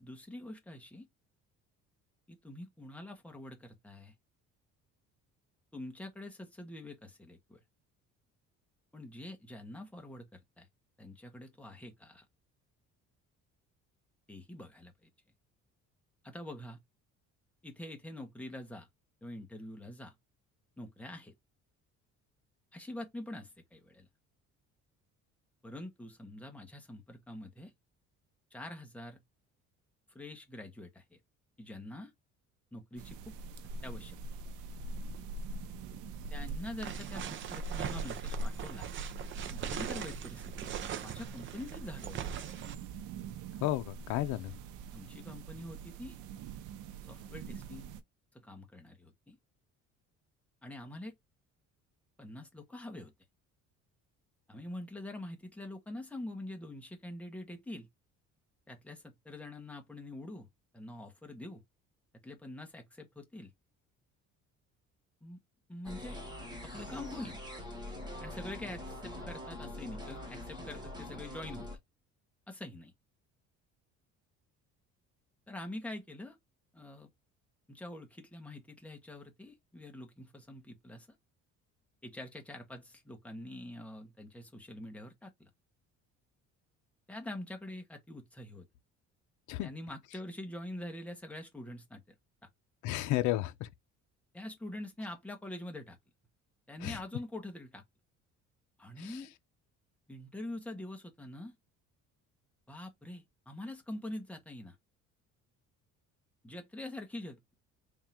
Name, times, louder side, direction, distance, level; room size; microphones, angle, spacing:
voice 1, 0.0-1.1 2.3-4.1 5.7-7.6 8.9-10.7 11.0-12.2 14.3-15.1 16.2-16.8 17.6-18.9 19.2-20.1 20.8-21.3 22.7-24.1 25.6-27.7 28.5-29.2 30.1-31.2 31.6-32.1 32.7-33.3 33.8-34.2 36.3-38.9 39.5-42.6 44.9-46.1 47.1-47.9 48.3-49.4 50.6-51.1 52.2-53.1 54.5-57.9 58.7-60.5 60.7-61.6 62.2-63.5 65.2-65.4 65.7-66.2 66.6-67.4 68.2-71.7 72.5-72.9 75.5-76.4 76.7-77.1 77.7-81.1 82.0-85.5 87.1-88.7 89.6-92.1 94.3-96.0 96.7-97.8 98.8-99.3 100.1-101.5 102.7-104.8 106.4-107.5, left 1 dB, 5° left, 0.9 m, -45 dB
sound 1, 33.0-48.0, right 3 dB, 80° right, 0.6 m, -43 dB
sound 2, 36.8-42.7, right 9 dB, 40° right, 0.5 m, -41 dB
voice 2, 43.6-44.5 89.5-89.7 92.8-93.7 96.8-97.0 99.0-99.2, left 16 dB, 80° left, 0.5 m, -32 dB
sound 3, 65.8-71.8, left 1 dB, 15° right, 1.1 m, -44 dB
3.6 x 2.4 x 4.3 m
cardioid pair, 160°, 30 cm